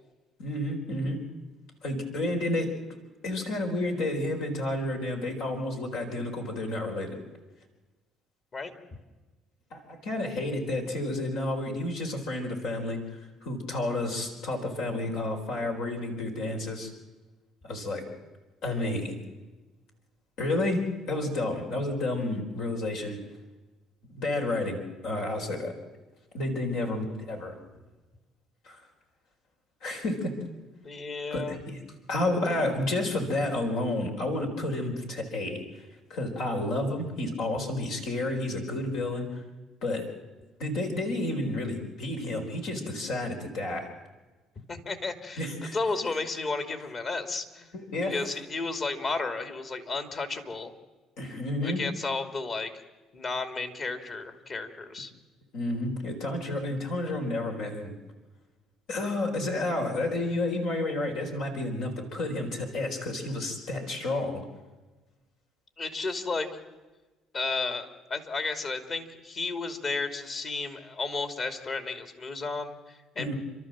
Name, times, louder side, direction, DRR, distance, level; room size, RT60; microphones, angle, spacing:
voice 1, 0.4-1.2 1.8-2.7 3.2-7.1 9.7-16.9 17.6-18.0 18.6-19.2 20.4-23.2 24.1-25.7 26.3-27.6 28.6-28.8 29.8-30.3 31.3-31.8 32.1-35.8 36.1-39.3 39.8-40.1 40.6-43.9 45.4-45.8 47.7-48.2 51.2-51.8 55.5-57.9 58.9-64.4 73.2-73.3, left 2 dB, 75° left, 1 dB, 4.3 m, -30 dB
voice 2, 30.8-31.6 44.7-47.7 48.0-50.7 51.6-52.7 53.1-55.1 65.8-66.5 67.3-73.3, left 3 dB, 45° left, 7 dB, 2.9 m, -33 dB
29.5 x 13.0 x 7.6 m, 1.2 s
supercardioid pair, 75°, 0 cm